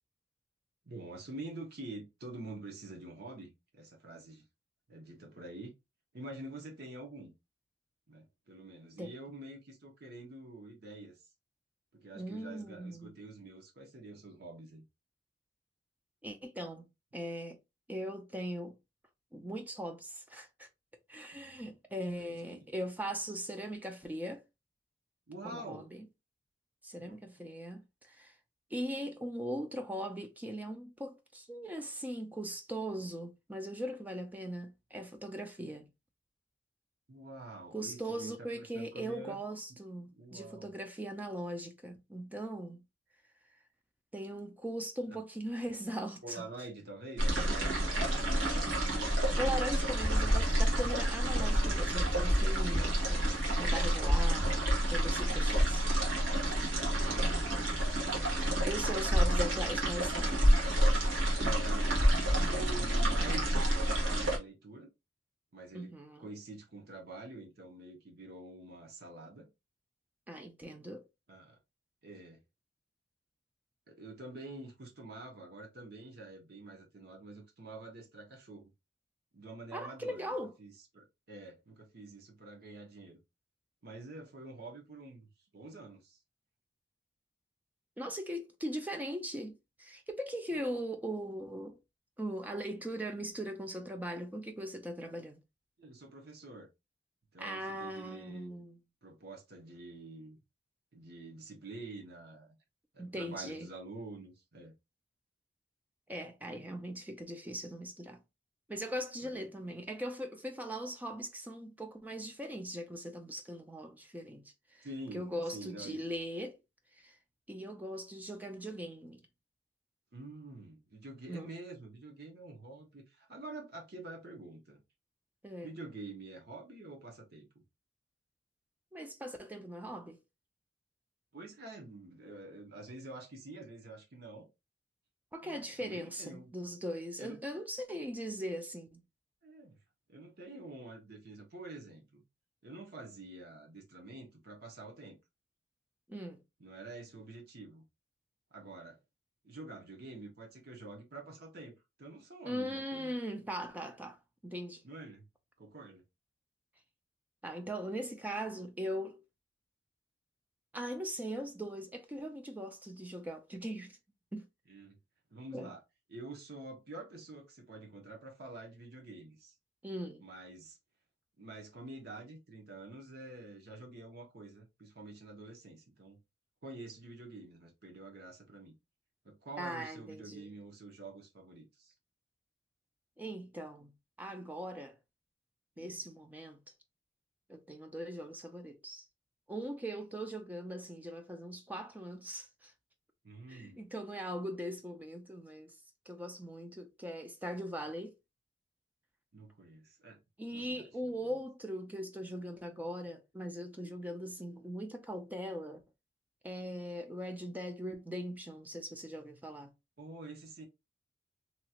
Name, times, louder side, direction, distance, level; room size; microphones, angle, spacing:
voice 1, 0.8-4.4 4.9-5.7 6.1-7.3 8.1-11.2 11.9-14.8 21.3-21.7 22.2-22.7 25.3-25.9 27.0-27.2 37.1-39.4 39.7-39.8 40.1-40.7 45.1-45.2 46.2-48.2 49.7-50.6 53.7-54.5 56.6-57.5 61.4-61.9 62.5-64.9 65.5-65.9 66.2-69.5 71.3-71.6 72.0-72.4 73.9-78.7 79.3-83.2 83.8-85.3 85.5-86.2 95.8-96.7 97.3-98.6 99.0-100.4 100.9-102.6 102.9-104.7 109.2-109.4 114.8-116.1 120.1-124.8 125.6-127.6 131.3-134.5 135.4-136.5 137.2-137.4 139.4-139.8 140.1-142.2 142.6-145.2 146.6-147.8 148.5-149.0 149.4-153.1 154.8-155.2 155.6-156.0 164.7-165.0 165.3-165.8 166.1-169.5 170.2-170.8 171.4-176.2 176.6-178.7 179.2-181.9 185.8-186.0 193.2-193.8 199.3-200.2 200.5-201.3 210.0-210.7, right 2 dB, 55° right, 1.0 m, -47 dB
voice 2, 12.1-13.1 16.2-16.8 17.1-17.6 17.9-18.8 19.3-20.7 21.1-24.4 25.4-26.1 26.8-28.4 28.7-35.9 37.7-42.8 44.1-46.5 49.4-54.6 54.9-55.9 58.6-60.5 65.7-66.2 70.3-71.1 79.7-80.5 88.0-91.8 92.2-95.4 97.4-98.8 103.0-103.7 106.1-108.2 108.7-114.9 115.1-116.6 116.9-117.2 117.5-119.3 121.3-121.5 125.4-125.7 128.9-130.2 135.3-139.0 146.1-146.4 152.5-154.8 157.4-159.2 160.7-164.0 164.3-164.4 165.5-165.7 169.8-170.2 179.6-180.5 183.2-183.9 184.2-184.9 185.8-186.6 187.5-189.1 189.5-192.7 193.5-195.8 196.1-198.1 200.4-205.8 206.4-209.7, equal, 10° right, 0.4 m, -40 dB
sound 1, 47.2-64.4, equal, 85° right, 1.2 m, -29 dB
3.0 x 2.4 x 2.8 m
head